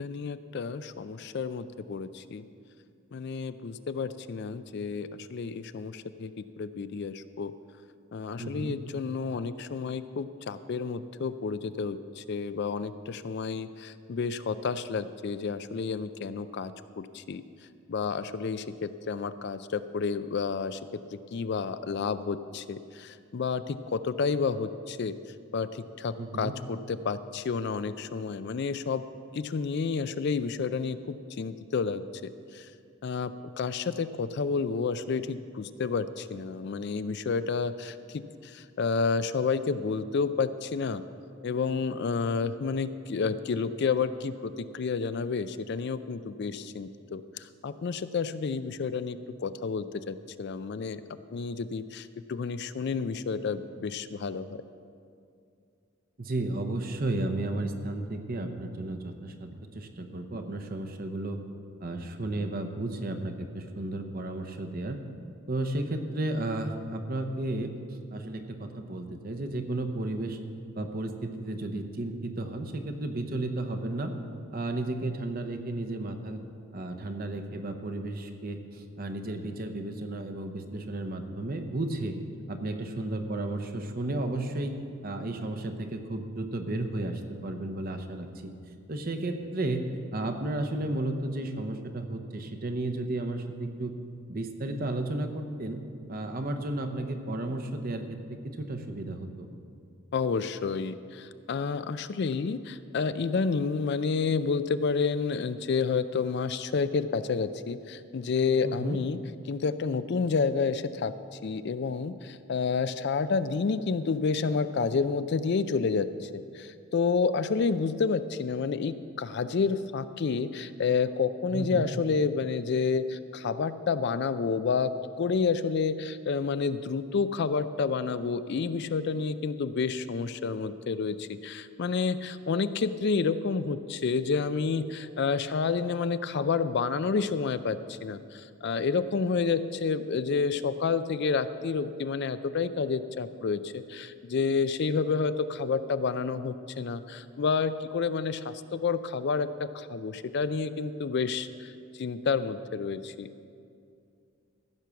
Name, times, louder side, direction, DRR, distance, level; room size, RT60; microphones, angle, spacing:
voice 1, 0.0-2.4 3.1-6.3 6.6-7.5 8.1-17.4 17.9-20.8 21.3-25.2 25.5-29.0 29.3-32.0 32.5-32.7 33.0-41.0 41.4-51.0 51.3-54.5 100.1-109.2 109.5-151.7 152.0-153.3, left 5 dB, 50° left, 13 dB, 0.4 m, -30 dB
voice 2, 8.4-8.8 26.2-26.5 56.2-61.4 61.8-65.0 65.5-67.7 68.1-70.4 70.8-74.1 74.5-76.4 76.7-78.6 79.0-82.2 82.5-84.8 85.0-88.5 88.9-93.9 94.3-95.8 96.1-98.2 98.5-99.5 108.6-109.0 121.5-121.9, right 2 dB, 40° right, 6 dB, 0.8 m, -33 dB
15.0 x 6.1 x 6.9 m, 2.4 s
head